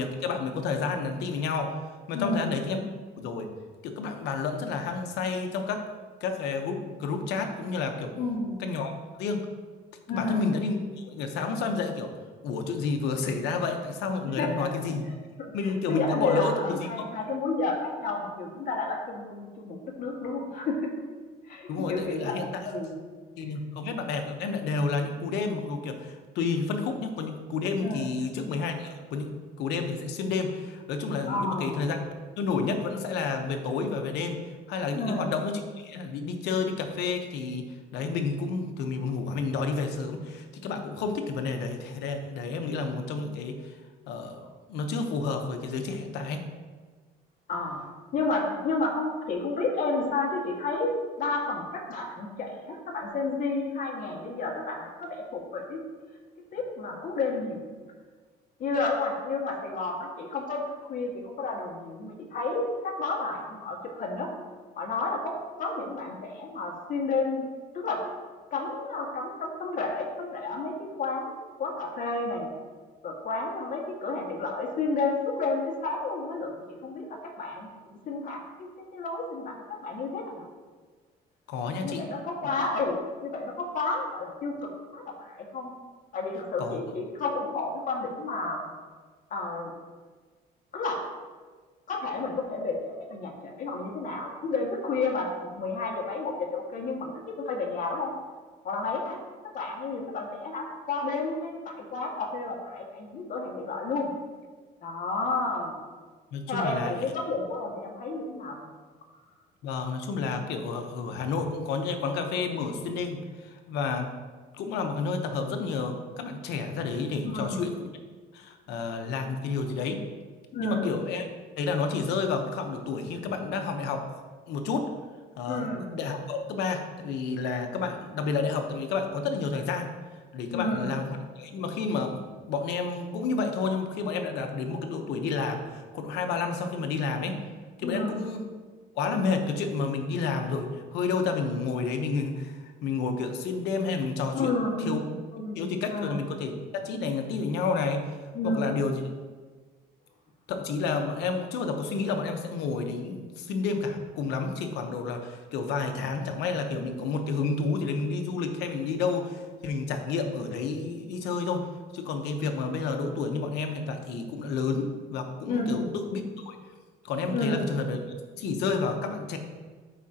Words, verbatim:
thì các bạn mới có thời gian nhắn tin với nhau, mà trong thời gian đấy thì em rồi kiểu các bạn bàn luận rất là hăng say trong các các cái group, group chat cũng như là kiểu ừ. các nhóm riêng. Bản thân mình đã đi sáng hôm sau em dậy kiểu ủa chuyện gì vừa xảy ra vậy, tại sao mọi người đang nói cái gì, mình kiểu mình đã bỏ lỡ cái gì không? Hai cái múi giờ khác nhau, kiểu chúng ta đã ở chung chung một đất nước đúng không? Đúng rồi, tại vì là hiện tại thì hầu hết bạn bè của em lại đều là những cú đêm, kiểu tùy phân khúc nhé, có những cú đêm thì trước mười hai, có những cú đêm thì sẽ xuyên đêm. Nói chung là những cái thời gian tôi nổi nhất vẫn sẽ là về tối và về đêm, hay là những cái hoạt động như chị đi, đi chơi, đi cà phê thì đấy mình cũng từ mình buồn ngủ và mình đòi đi về sớm thì các bạn cũng không thích cái vấn đề đấy. Thế đấy, đấy em nghĩ là một trong những cái uh, nó chưa phù hợp với cái giới trẻ hiện tại. À, nhưng mà nhưng mà chị không biết em sao chứ chị thấy đa phần các bạn trẻ, các bạn Gen Z hai nghìn bây giờ các bạn có vẻ thuộc về cái cái tiếp mà cú đêm nhiều. Như ở ngoài như ngoài Sài Gòn á, chị không có khuya, chị không có ra đường nhiều, nhưng mà chị thấy các báo đài họ chụp hình đó, họ nói là có có những bạn trẻ mà xuyên đêm, tức là cắm cắm cắm cắm rễ cắm rễ ở mấy cái quán quán cà phê này, rồi quán mấy cái cửa hàng tiện lợi xuyên đêm suốt đêm tới sáng luôn á. Lượng chị không biết là các bạn sinh hoạt cái cái cái lối sinh hoạt các bạn như thế nào. Có nha chị. Như vậy nó có quá ừ, như vậy nó có quá tiêu cực, quá độc hại không? Tại vì thực sự chị, chị không ủng hộ cái quan điểm mà uh, tức là có thể mình có thể về về nhà để làm như thế nào, cứ đêm thức khuya mà mười hai giờ mấy một giờ ok, nhưng mà thích nhất phải về nhà đúng không? Hoặc là mấy các bạn như các bạn trẻ đã qua đêm tại quán cà phê là tại tại những cửa hàng tiện lợi luôn đó. Nói chung là cái góc độ của em thấy như thế nào? Vâng, nói chung là kiểu ở, ở Hà Nội cũng có những quán cà phê mở xuyên đêm và cũng là một cái nơi tập hợp rất nhiều các bạn trẻ ra đấy để trò chuyện, uh, làm cái điều gì đấy. Nhưng mà kiểu em thấy là nó chỉ rơi vào cái khoảng độ tuổi khi các bạn đang học đại học một chút, uh, đại học cấp ba, tại vì là các bạn đặc biệt là đại học, tại vì các bạn có rất là nhiều thời gian để các bạn làm. Nhưng mà khi mà bọn em cũng như vậy thôi, nhưng khi bọn em đã đạt đến một cái độ tuổi đi làm, còn hai ba năm sau khi mà đi làm ấy thì bọn em cũng quá là mệt cái chuyện mà mình đi làm rồi, hơi đâu ra mình ngồi đấy mình mình ngồi kiểu xuyên đêm hay mình trò chuyện thiếu thiếu thì cách rồi mình có thể chat chít này, nhắn tin với nhau này, hoặc là điều gì, thậm chí là bọn em trước bao giờ có suy nghĩ là bọn em sẽ ngồi đấy xuyên đêm cả, cùng lắm chỉ khoảng độ là kiểu vài tháng, chẳng may là kiểu mình có một cái hứng thú thì đấy mình đi du lịch hay mình đi đâu thì mình trải nghiệm ở đấy đi chơi thôi. Chứ còn cái việc mà bây giờ độ tuổi như bọn em hiện tại thì cũng đã lớn và cũng kiểu tự biết tuổi. Còn em thấy là trường hợp đấy chỉ rơi vào các bạn trẻ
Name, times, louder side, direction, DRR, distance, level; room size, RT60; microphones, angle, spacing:
voice 1, 0.0-1.8 2.1-2.8 3.2-3.5 3.8-5.9 6.2-8.1 8.6-8.9 9.2-9.5 10.1-12.1 12.4-15.0 15.5-17.0 21.7-22.6 23.4-32.0 32.4-34.4 34.7-43.8 44.1-46.4 81.5-82.0 86.6-86.8 106.3-106.9 109.6-114.1 114.6-117.9 118.3-120.0 120.6-121.3 121.6-124.2 124.5-124.9 125.4-129.9 130.3-131.1 131.4-137.4 137.8-138.4 138.9-144.5 144.8-145.0 145.4-148.2 148.4-149.0 150.5-161.7 161.9-166.6 167.0-168.0 168.3-169.4, left 4 dB, 85° left, 5 dB, 1.0 m, -30 dB
voice 2, 2.1-2.6 8.2-8.6 10.1-10.5 14.3-20.9 21.5-22.9 27.8-28.1 31.3-31.8 34.9-35.3 47.5-55.8 56.5-57.6 58.6-64.3 64.8-67.5 67.7-68.0 68.5-72.5 73.0-80.4 81.8-85.7 86.1-88.7 89.3-89.7 90.7-91.0 91.9-98.1 98.6-99.2 99.5-104.1 104.8-105.8 106.5-108.7 117.2-117.6 120.5-121.0 125.5-125.9 130.5-130.9 137.8-138.2 144.3-146.1 148.3-148.8 165.5-165.9 167.3-167.7, left 3 dB, 50° left, 0 dB, 1.8 m, -31 dB
12.5 x 5.0 x 2.9 m, 1.4 s
cardioid pair, 110°, 17 cm